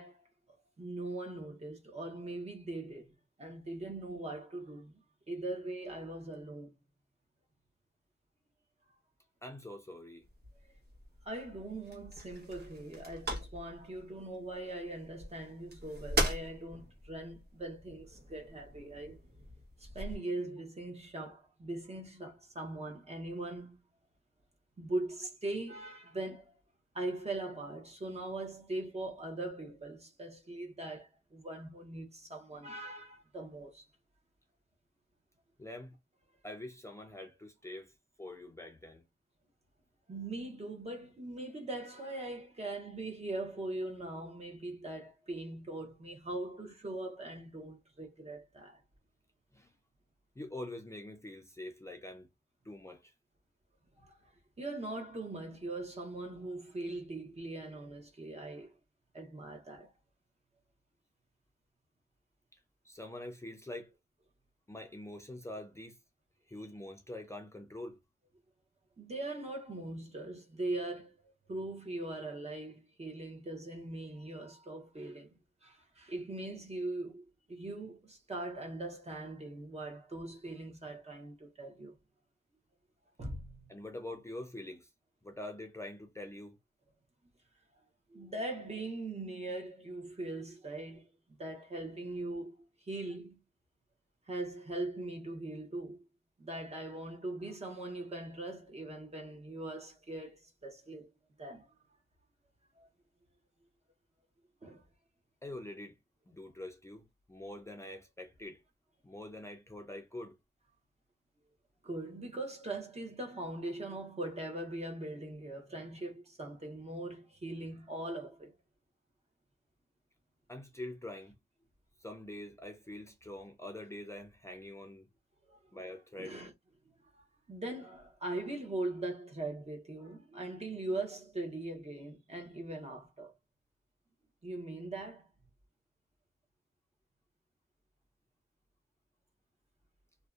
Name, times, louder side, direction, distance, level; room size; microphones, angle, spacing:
voice 1, 0.0-6.7 11.2-19.2 19.8-23.8 24.8-26.5 26.9-33.8 40.1-48.8 54.0-54.3 54.6-58.7 59.1-59.9 69.0-75.3 75.6-82.0 83.2-83.7 88.1-91.1 91.4-93.4 94.3-96.0 96.4-101.1 101.4-101.7 102.8-102.9 104.6-104.8 111.8-118.5 125.5-125.6 126.2-126.5 127.1-133.3 134.4-135.3, right 2 dB, 35° right, 0.7 m, -41 dB
voice 2, 9.4-10.2 35.6-36.0 36.4-37.9 38.2-39.0 49.5-49.7 50.4-52.3 52.6-53.1 62.8-63.9 64.7-66.0 66.5-68.0 83.7-84.9 85.2-86.6 105.4-105.9 106.3-108.6 109.0-110.4 120.5-121.3 122.0-125.1 125.7-126.4, left 1 dB, 15° left, 0.5 m, -45 dB
sound 1, 10.2-20.2, right 1 dB, 65° right, 1.0 m, -41 dB
2.6 x 2.1 x 2.3 m
wide cardioid pair, 110°, 18 cm